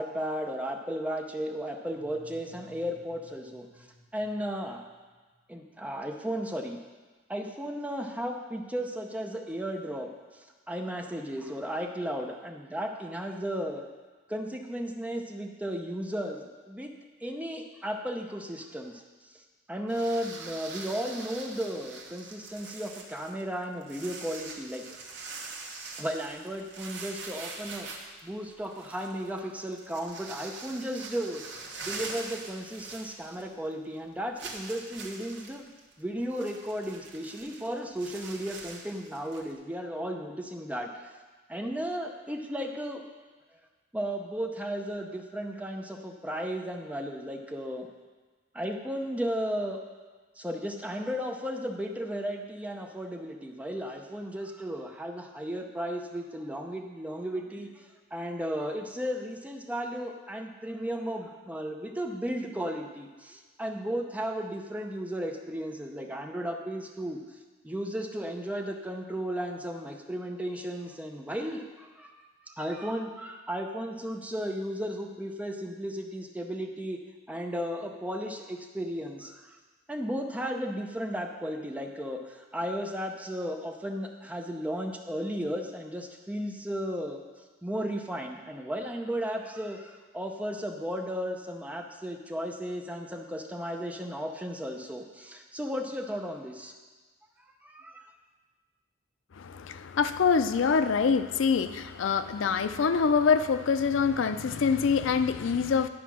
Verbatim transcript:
iPad or Apple Watch or Apple watches and AirPods also. And uh, in uh, iPhone, sorry, iPhone uh, have features such as the AirDrop, iMessages, or iCloud, and that enhance the consequences with the users with any Apple ecosystems. And uh, the- we all know the consistency of a camera and a video quality. Like while Android phone just often a boost of a high megapixel count, but iPhone just uh, delivers the consistent camera quality, and that's industry leading the video recording, especially for uh, social media content nowadays. We are all noticing that, and uh, it's like a uh, both has uh, different kinds of a price and values. Like uh, iPhone, uh, sorry, just Android offers the better variety and affordability, while iPhone just uh, has a higher price with longe- longevity, and uh, it's a resale value and premium of, uh, with a build quality. And both have a different user experiences. Like Android appeals to users to enjoy the control and some experimentations, and while iPhone iPhone suits uh, users who prefer simplicity, stability, and uh, a polished experience. And both has a different app quality. Like uh, iOS apps uh, often has a launch earlier and just feels uh, more refined, and while Android apps uh, offers a border, some apps uh, choices, and some customization options also. So, what's your thought on this? Of course, you're right. See, uh, the iPhone, however, focuses on consistency and ease of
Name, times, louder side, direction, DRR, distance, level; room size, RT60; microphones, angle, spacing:
voice 1, 0.0-3.9 4.1-4.8 5.5-6.8 7.3-10.1 10.7-13.8 14.3-16.9 17.2-19.0 19.7-24.8 26.0-27.9 28.2-31.4 31.8-35.6 36.0-41.1 41.5-43.0 43.9-47.9 48.5-49.8 50.4-67.2 67.6-77.0 77.3-79.6 79.9-87.2 87.6-96.7 97.6-98.1, equal, 5° right, 2 dB, 0.6 m, -34 dB
sound 1, 1.8-5.5, equal, 40° left, 2.0 m, -57 dB
sound 2, 19.9-33.7 33.9-34.0 34.4-39.5, right 4 dB, 60° right, 1.0 m, -43 dB
voice 2, 99.3-105.9, left 5 dB, 70° left, 11 dB, 0.4 m, -25 dB
10.5 x 5.0 x 6.0 m, 1.3 s
head